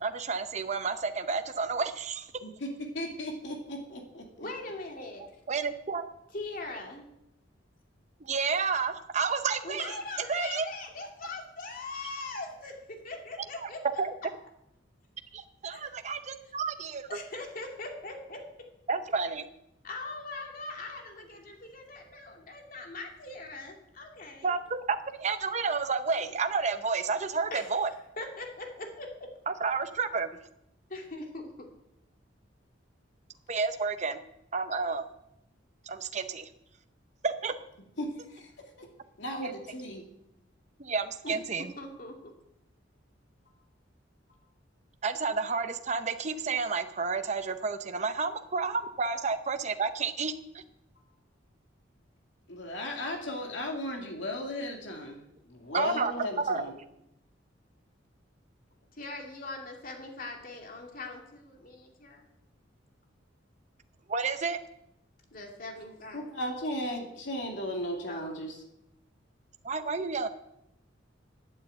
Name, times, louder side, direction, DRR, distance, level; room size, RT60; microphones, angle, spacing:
voice 1, 0.0-2.3 5.5-6.0 8.2-9.9 10.3-10.7 13.6-13.7 14.0-14.1 15.3-17.2 18.9-19.5 24.4-27.9 29.5-30.3 33.5-34.2 34.5-35.0 35.8-36.5 37.2-37.5 39.4-39.5 40.8-41.7 45.0-50.6 55.7-56.1 56.4-56.6 64.1-64.6 69.6-70.3, right 4 dB, 40° right, 8 dB, 0.8 m, -30 dB
voice 2, 2.4-4.5 38.0-38.5 38.8-38.9 39.2-40.0 52.5-55.2 55.5-56.7 66.1-68.6, left 1 dB, 70° left, 1 dB, 2.4 m, -36 dB
voice 3, 4.4-5.4 6.3-7.1 9.6-13.8 15.7-15.8 17.1-18.4 19.8-24.5 27.5-29.1 30.9-31.7 41.2-41.4 41.8-42.2 58.9-62.2 65.3-66.3 68.1-68.4, left 2 dB, 45° left, 1 dB, 2.6 m, -41 dB
11.5 x 9.5 x 8.0 m, 0.82 s
head